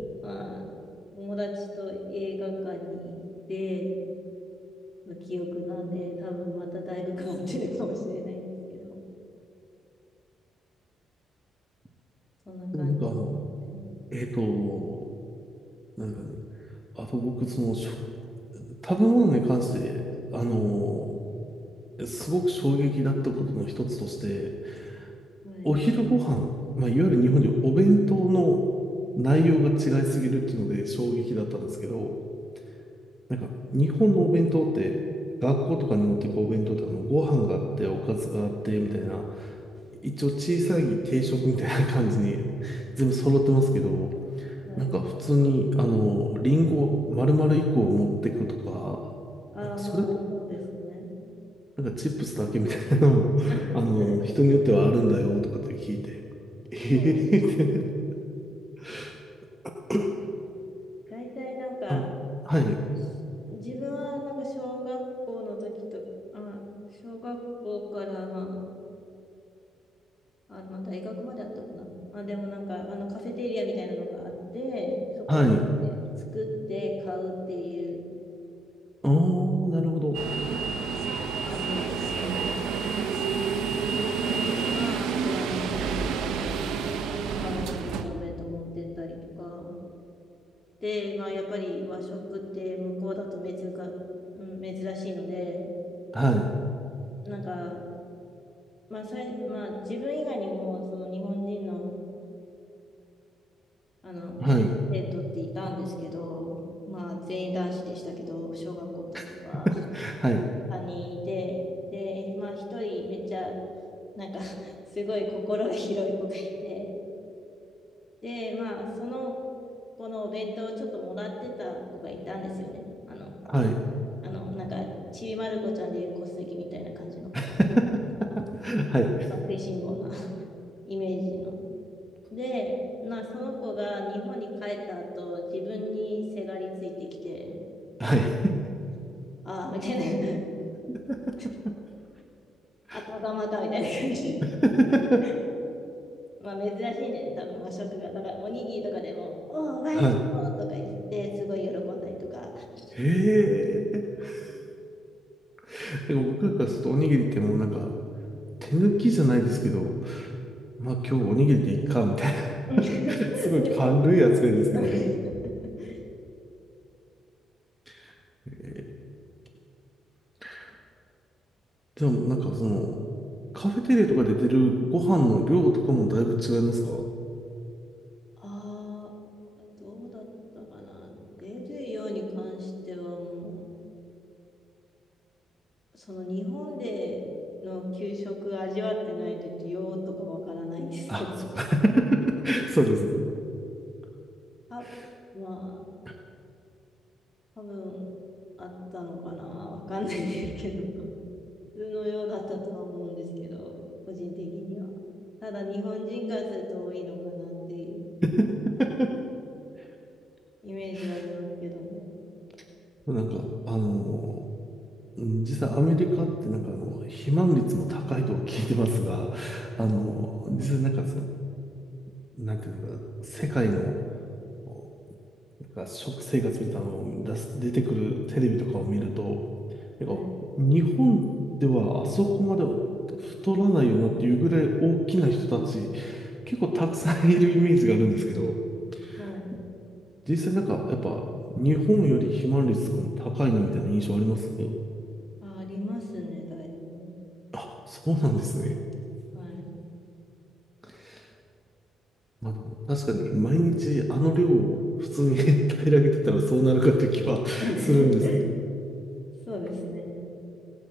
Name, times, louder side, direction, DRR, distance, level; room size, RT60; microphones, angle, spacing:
voice 1, 0.2-0.6 1.1-3.2 3.5-3.9 5.1-9.0 12.5-13.0 13.6-13.9 25.4-25.8 44.7-45.0 49.5-51.1 53.5-54.2 56.9-57.1 61.1-62.1 63.5-66.0 66.3-66.6 67.0-68.6 70.5-75.0 75.3-75.5 75.8-75.9 76.3-78.1 81.4-82.6 84.1-86.4 87.2-89.8 90.8-93.9 94.3-95.7 97.2-97.9 98.9-102.0 104.0-104.5 104.9-106.6 106.9-109.7 110.7-113.5 114.2-116.9 118.2-119.3 120.0-123.3 124.2-127.5 129.3-130.3 130.9-131.6 132.3-132.7 133.0-137.6 139.4-140.4 142.9-144.5 145.2-145.4 146.4-150.1 150.3-152.8 162.7-164.0 164.7-165.5 165.8-166.0 178.4-179.1 179.6-180.2 180.6-183.6 185.9-187.2 187.6-191.3 194.7-194.8 195.3-195.8 197.6-198.0 198.6-200.9 201.7-203.7 204.1-204.9 205.4-208.1 210.6-212.1 230.0-230.3 239.2-239.6 245.4-247.1 249.3-249.7 257.6-258.4 259.5-260.1, left 1 dB, 25° left, 0 dB, 3.6 m, -34 dB
voice 2, 12.7-13.4 14.1-15.0 16.0-16.4 16.9-17.9 18.5-20.0 20.3-21.2 22.0-25.1 25.6-26.5 26.8-28.6 29.2-32.2 33.3-35.0 35.4-39.5 40.0-49.0 49.6-50.0 51.8-56.2 56.7-57.8 58.8-59.1 59.9-60.1 61.9-62.0 62.4-62.8 75.3-75.6 79.0-80.2 96.1-96.5 104.4-104.7 109.1-109.2 109.5-110.4 123.5-123.8 127.3-129.3 138.0-138.5 140.9-141.7 142.9-143.0 144.4-145.2 149.9-150.2 152.9-154.6 155.7-157.9 158.6-160.3 160.8-162.6 163.1-165.0 167.9-168.1 168.5-168.8 170.4-170.7 172.0-173.0 173.5-177.1 191.1-191.2 191.6-193.2 194.8-195.1 196.1-196.2 208.2-209.1 210.9-211.2 213.1-214.4 215.2-221.3 222.4-224.0 224.7-224.8 225.8-229.4 230.0-230.2 230.6-231.3 231.6-232.8 233.2-238.6 238.9-239.3 240.3-241.2 241.6-244.7 247.5-248.8 250.8-251.3 252.4-258.2, equal, 5° right, 2 dB, 1.4 m, -24 dB
sound 1, 80.1-88.0, right 6 dB, 85° right, 1.2 m, -29 dB
18.5 x 9.3 x 8.0 m, 2.7 s
cardioid pair, 90°, 0 cm